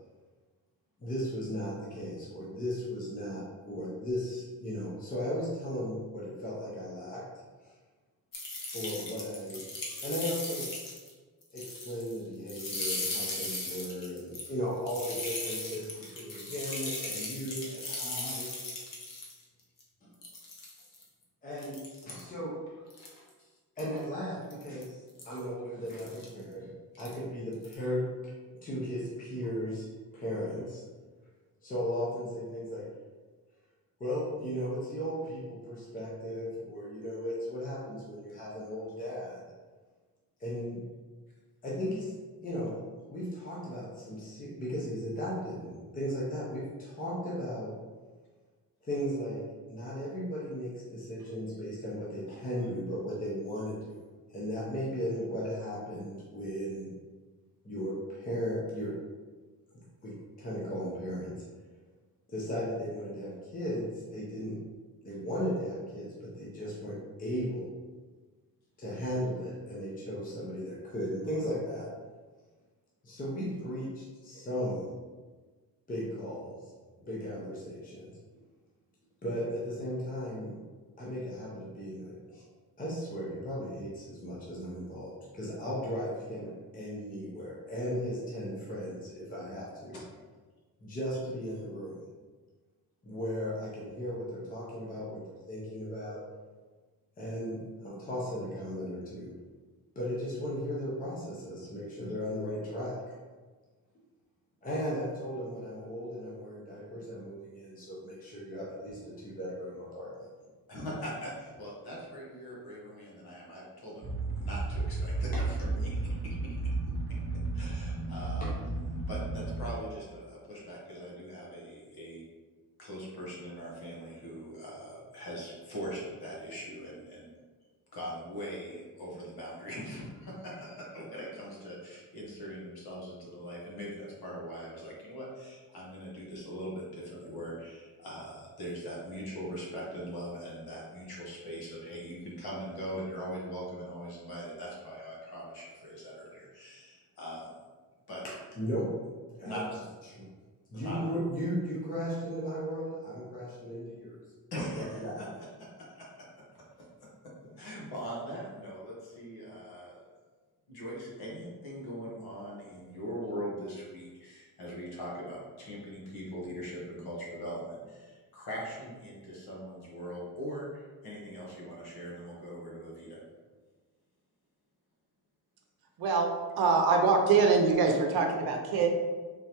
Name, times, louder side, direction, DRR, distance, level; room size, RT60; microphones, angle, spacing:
voice 1, 1.0-7.2 8.7-9.6 10.0-10.8 11.5-18.5 20.0-20.1 21.4-22.6 23.8-26.7 27.0-29.9 30.1-30.8 31.6-32.9 34.0-39.4 40.4-40.8 41.6-42.1 42.4-42.8 43.1-47.7 48.8-49.4 49.7-54.0 54.3-56.9 57.6-58.9 60.0-61.4 62.3-64.6 65.0-67.7 68.8-71.9 73.0-74.9 75.9-76.6 77.0-78.1 79.2-80.6 81.0-82.4 82.8-90.0 90.8-92.0 93.0-96.2 97.2-99.3 100.0-103.2 104.6-110.3 148.2-148.9 149.4-149.6 150.1-150.3 150.7-154.2 154.8-155.2, equal, 25° left, -5 dB, 0.7 m, -36 dB
sound 1, 8.3-11.1 11.4-12.2 12.5-19.3 19.8-19.9 20.2-21.0 21.6-22.2 22.9-23.3 23.8-24.0 24.5-24.8 25.2-25.4 25.9-26.3 27.0-27.2 27.5-27.7, left 2 dB, 60° left, 0.9 m, -37 dB
voice 2, 23.0-23.5 52.3-52.4 101.6-101.7 110.7-116.4 117.5-118.5 119.1-122.2 122.8-127.3 127.9-147.6 148.1-148.2 149.4-149.6 150.7-151.0 154.5-156.3 156.8-156.9 157.6-160.1 160.7-173.2, equal, 85° left, -4 dB, 1.3 m, -41 dB
sound 2, 114.0-119.7, right 2 dB, 35° right, 0.5 m, -33 dB
voice 3, 176.0-178.9, right 4 dB, 80° right, 3 dB, 0.7 m, -24 dB
3.7 x 3.3 x 2.9 m, 1.4 s
wide cardioid pair, 180°, 37 cm